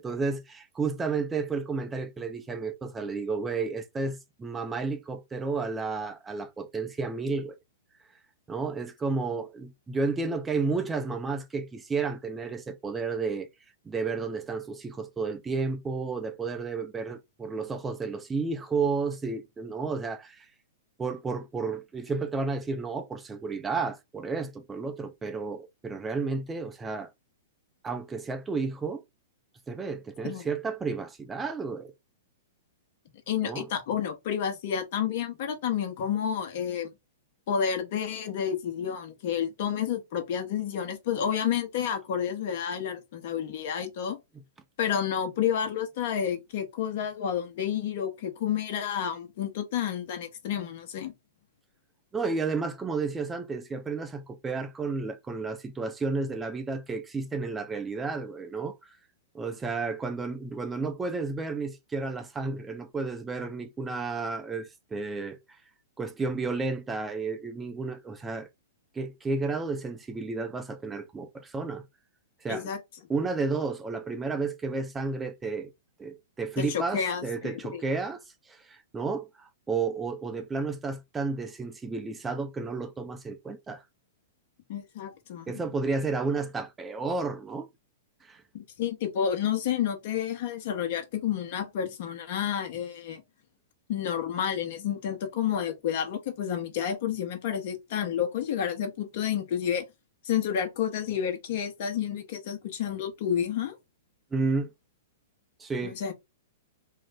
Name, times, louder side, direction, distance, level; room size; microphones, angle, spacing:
voice 1, 0.0-7.6 8.5-13.5 13.9-20.5 21.0-27.1 27.8-29.0 29.7-31.9 33.4-33.7 52.1-59.0 59.3-65.4 66.0-68.5 68.9-71.8 72.4-72.7 73.1-75.7 76.0-83.8 85.5-87.7 88.2-88.4 104.3-104.7 105.6-106.0, right 4 dB, 15° right, 0.4 m, -32 dB
voice 2, 33.3-36.9 37.5-44.2 44.8-51.1 72.5-72.8 76.6-77.8 84.7-85.5 88.5-93.2 93.9-99.9 100.2-103.8 105.8-106.1, left 8 dB, 55° left, 0.8 m, -30 dB
2.5 x 2.0 x 3.4 m
hypercardioid pair, 125°, 0 cm